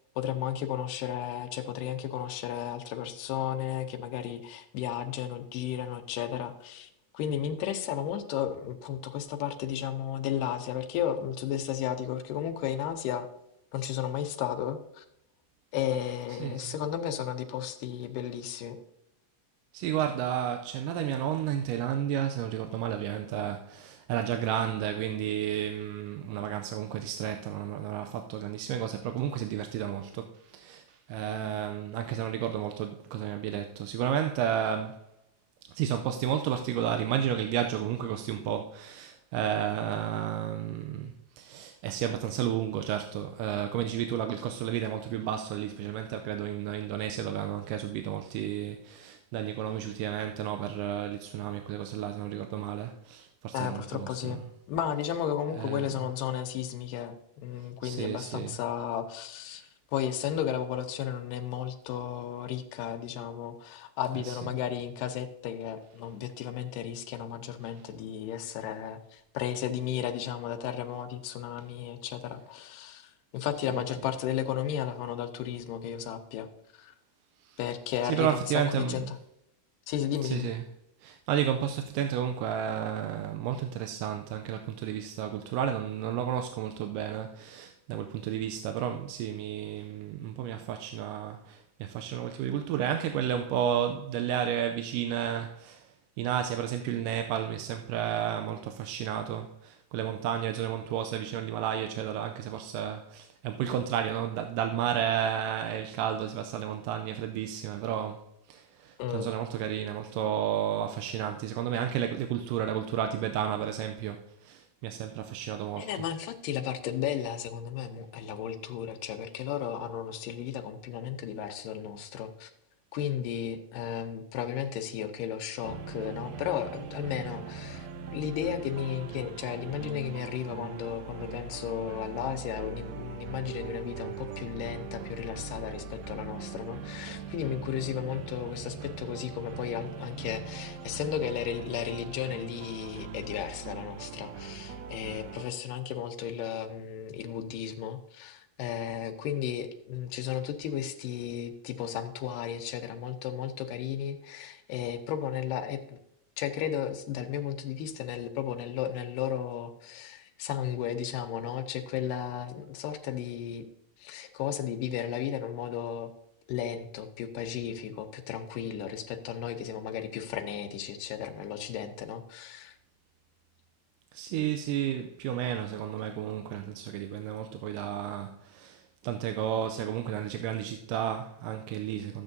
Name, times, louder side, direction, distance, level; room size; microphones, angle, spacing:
voice 1, 0.2-13.3 13.7-15.0 15.7-18.8 53.5-57.1 57.4-59.6 59.9-76.5 76.7-76.9 77.6-78.4 78.8-79.0 79.9-80.5 109.0-109.3 115.8-122.5 122.9-127.9 128.1-156.0 156.4-163.7 164.0-166.1 166.5-172.8, left 10 dB, 90° left, 2.4 m, -34 dB
voice 2, 16.4-16.7 19.7-35.0 35.7-54.4 55.6-56.0 57.6-58.6 59.5-59.6 64.2-64.4 73.7-73.8 77.4-77.6 78.0-79.0 80.2-80.6 81.0-115.9 174.1-182.2, right 10 dB, 90° right, 2.2 m, -32 dB
sound 1, 125.6-145.4, right 6 dB, 70° right, 1.8 m, -41 dB
13.0 x 8.2 x 2.7 m
omnidirectional pair, 3.8 m